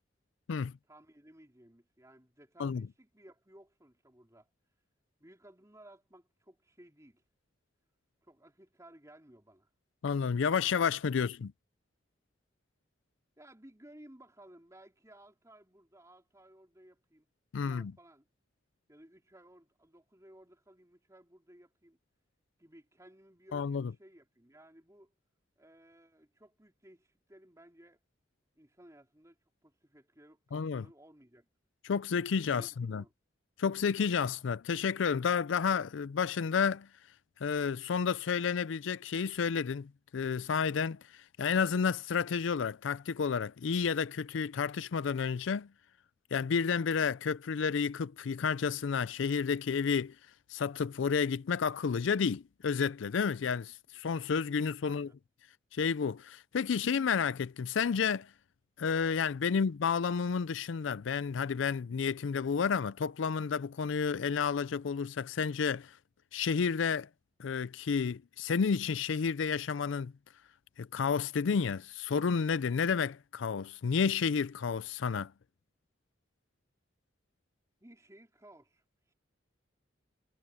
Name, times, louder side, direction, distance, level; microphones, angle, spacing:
voice 1, 0.9-4.5 5.2-7.2 8.2-9.7 11.2-11.3 13.4-17.3 17.6-18.3 18.9-22.0 22.6-25.1 25.6-28.0 28.6-29.4 29.6-31.5 32.6-33.1 54.8-55.2 59.5-59.7 77.8-79.1, right 1 dB, 15° right, 3.8 m, -58 dB
voice 2, 10.0-11.5 17.5-17.9 23.5-23.9 30.5-30.8 31.8-33.0 33.6-36.9 37.4-45.7 46.3-50.1 50.5-55.1 55.7-58.3 58.8-66.0 66.3-67.1 67.4-70.1 70.8-75.3, left 6 dB, 80° left, 0.4 m, -31 dB
head